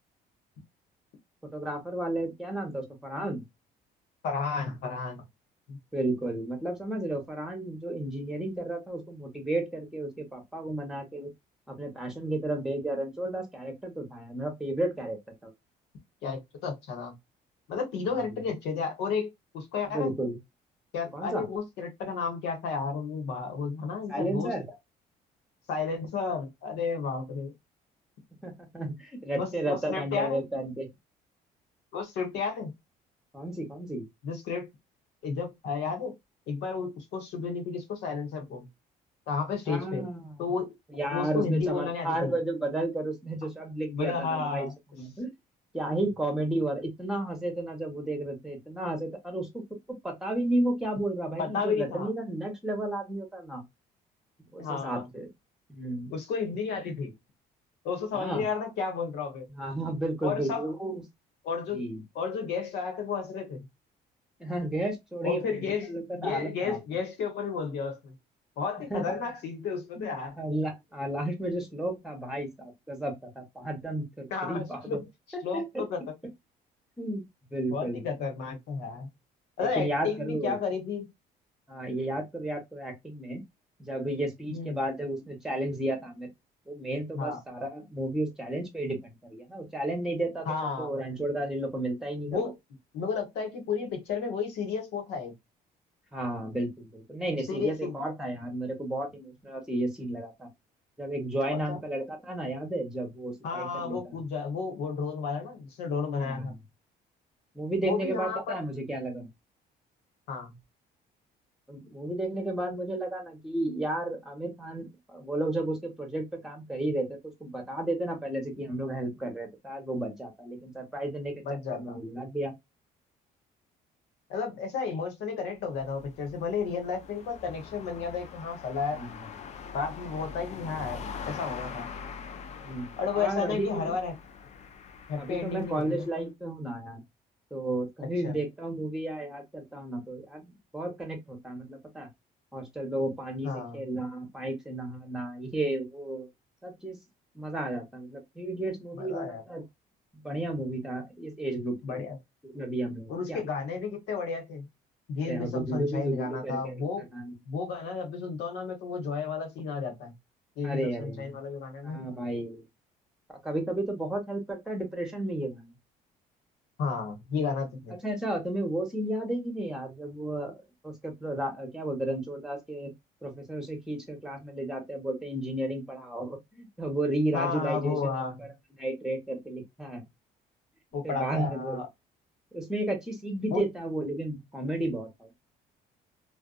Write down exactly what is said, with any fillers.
Photographer वाले क्या नाम था उसका, फरहान। फरहान फरहान। बिल्कुल, मतलब समझ रहे हो, फरहान जो इंजीनियरिंग कर रहा था उसको मोटिवेट करके उसके पापा को मना के अपने पैशन की तरफ भेज दिया। रणछोड़ दास कैरेक्टर तो था यार, मेरा फेवरेट कैरेक्टर था। कैरेक्टर तो अच्छा था, मतलब तीनों कैरेक्टर ही अच्छे थे यार। और एक उसका यार बिल्कुल। क्या, कौन अरे सा? वो कैरेक्टर का नाम क्या था यार, वो बा- वो था ना इनका साइलेंसर। दोस्त। साइलेंसर, अरे बाप रे। वो रटते वो रहता था स्क्रिप्ट याद है, अंडरवेयर पहन के। वो स्क्रिप्ट याद है, कौन सी कौन सी? जो स्क्रिप्ट जब अ, याद है, एक बार वो- उसको स्क्रिप्ट देनी थी किसको, साइलेंसर को, कहाँ पे, स्टेज पे। तो हाँ वो वो यार, उसको उसने हिंदी बोलना नहीं आती चमत्कार को थी। जो बदल कर उसने जो शब्द लिख दिया बोला था ना भाई हाँ। साहब, क्या ही कॉमेडी हुआ था। इतना हंसे थे ना जब वो देख रहे थे, इतना हंसे थे, और उसको खुद को पता भी नहीं वो क्या बोल रहा भाई। पता जो भी नहीं था। रटने का नेक्स्ट लेवल आदमी होता है ना, उस हिसाब हाँ, से। हम्म। उसको हिंदी नहीं आती थी, तो उसको समझ नहीं आ हाँ रहा था क्या बोल रहा हूँ मैं। हाँ हाँ, बिल्कुल और सब, बिल्कुल वो उस- और जो जी। और जो गेस्ट आए थे वो हंस रहे थे। हाँ, गैस और छोड़िए, फिर गेस्ट, प्रिंसिपल लोग का तो गे, हालत गेस्ट खराब था। गेस्ट के ऊपर ही बोल दिया उसने। बहुत ही खतरनाक सीन थे उसमें तो यार। और ला, आ, लास्ट में जो श्लोक था भाई साहब, गजब का था, पादम थ्री हाँ, पादम। श्लोक श्लोक तो खतर बहुत बिल्कुल। ही खतरनाक था यार। अरे लेकिन याद एक्टिंग भी करो, क्या करी थी। हाँ ये याद करो, याद करो एक्टिंग में, जब ये स्पीच के हम्म। बाद जब उसने चैलेंज दिया था आमिर, तो मेन तो बस हाँ सारा मूवी उस चैलेंज पे ही डिपेंड कर गया ना। वो चैलेंज नहीं देता तो फिर तो हाँ, रणछोड़ दास इन लोग को मिलता ही नहीं वो था। मेरे को लगता है कि पूरी पिक्चर में वही सीरियस वो था एक। हाँ बिल्कुल बिल्कुल, नहीं नहीं, सीरियस सीरियस एक सीन था। और था यार, मेरे को बहुत इमोशनल और सीरियस सीन लगा था। जब एक जॉय कौन नाम सा। का लड़का था ना, याद है जब वो हाँ सुसाइड कर हाँ, वो लेता है। कूद जा, वो वो ड्रोन वाला ना जिसने ड्रोन बनाया था। हाँ, मूवी वो देखने के भी बाद वहां पता है पर। मुझे क्या लगा? हाँ। मूवी देखने के बाद मुझे लगा ना कि यार आमिर खान, वो लोग जब उसके प्रोजेक्ट पे काम कर ही रहे थे तो उसको बता देते ना पहले से कि हम लोग हेल्प कर रहे थे, शायद वो बच जाता। लेकिन सरप्राइज देने के बच चक्कर में जाता, वो लग गया। मतलब ऐसा इमोशनली कनेक्ट हो गया था वो पिक्चर से, भले रियल लाइफ में इनका कनेक्शन बन गया था कि हाँ साला यार, हाँ, बाद में वो होता है कि हाँ यार ऐसा हो रहा था। हम्म। और वो ऐसा यार था अभी, कि हर बार हैप्पी अभी तो मैं एंडिंग नहीं होती कॉलेज है। लाइफ पे हूँ ना यार, तो कभी भी अच्छा। देखता हूँ मूवी या याद करता हूँ ना, तो यार बहुत कनेक्ट होता है। मतलब पता है, हॉस्टल पे वो पानी से हाँ खेलना, पाइप से नहाना, ये वो सब चीज मजा आ जाता है। मतलब थ्री इडियट्स मूवी मजा मतलब आया, यार बढ़िया मूवी था इस एज ग्रुप के लिए, बढ़िया। जिसमें भी हम और लोग क्या। उसके गाने भी कितने बढ़िया थे। अरे गिव मी हाँ, सम गुगलू सनशाइन गुगलू गाना था करके वो। उसका गाना। वो गाना जब भी सुनता हूँ ना मैं, तो वो जॉय वाला सीन आ जाता है। गिव मी अरे सम अरे सनशाइन वाला जो गाना है ना। हाँ भाई, कभी कभी तो बहुत हेल्प करता है डिप्रेशन में ये गाना। हाँ, ये गाना तो है। अच्छा अच्छा, तुम्हें वो सीन याद है कि नहीं यार, जब वो उसके प्रो- रा- क्या बोलते हैं, रणछोड़ दास के प्रोफेसर उसे खींच कर क्लास में ले जाते हैं, बोलते हैं इंजीनियरिंग पढ़ाओ, तो वो री हाँ वो, राजुलाइजेशन ऑफ हाँ नाइट्रेट करके लिखता है। वो फिर पढ़ाता बाद है, में वो, हाँ। उसमें एक अच्छी सीख भी वो देता है वो, लेकिन कॉमेडी बहुत था।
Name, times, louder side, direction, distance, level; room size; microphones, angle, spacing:
voice 1, 1.5-3.4 5.9-11.3 11.7-15.5 18.1-18.3 19.9-20.4 21.1-21.4 24.1-24.7 28.4-30.9 33.3-34.1 39.7-40.4 40.9-44.7 44.9-45.3 45.7-53.6 54.4-55.3 55.7-56.1 56.9-57.0 58.1-58.5 59.5-61.0 61.7-62.0 64.4-66.8 68.9-69.2 70.0-75.0 75.5-75.9 77.0-77.2 77.5-78.1 79.6-80.6 81.7-83.4 83.8-86.3 86.7-90.5 90.8-92.4 96.1-100.5 101.0-104.2 106.2-106.6 107.5-109.3 111.7-121.3 121.7-122.5 129.0-129.2 132.6-134.0 135.2-137.0 137.5-142.1 142.5-146.3 146.6-147.0 147.3-149.6 150.2-152.1 152.4-153.4 155.2-157.4 160.6-161.3 161.8-162.6 163.3-165.7 168.0-170.5 170.8-172.9 173.2-178.5 178.8-180.1 181.0-181.8 182.5-185.3, right 1 dB, 5° right, 1.0 m, -33 dB
voice 2, 4.2-5.2 5.7-5.8 16.2-17.1 17.7-19.3 19.5-20.1 20.9-24.5 25.7-27.5 29.4-30.4 31.9-32.7 34.2-34.7 35.2-36.1 36.5-38.7 39.3-40.0 40.4-40.8 41.1-42.3 43.9-44.7 51.4-52.1 54.6-55.1 56.1-57.1 57.8-59.4 60.2-60.7 61.4-61.8 62.1-63.7 65.2-68.2 68.6-70.4 74.3-75.1 75.4-76.0 77.7-79.1 79.6-81.1 84.5-84.8 87.1-87.4 90.5-90.9 92.3-92.5 92.9-95.3 97.5-98.0 101.5-101.8 103.4-106.5 107.8-108.6 110.3-110.5 121.4-122.0 124.3-129.0 129.7-131.0 131.3-131.9 133.0-134.1 135.1-136.1 138.2-138.4 143.4-143.9 149.0-149.4 151.8-152.2 153.1-154.7 155.1-157.0 157.5-160.1 160.6-162.0 166.8-168.0 177.3-178.4 180.9-181.9 183.5-183.6, left 5 dB, 80° left, 1.1 m, -32 dB
sound 1, 125.6-136.2, left 6 dB, 40° left, 0.4 m, -43 dB
2.5 x 2.2 x 2.3 m
cardioid pair, 110°, 17 cm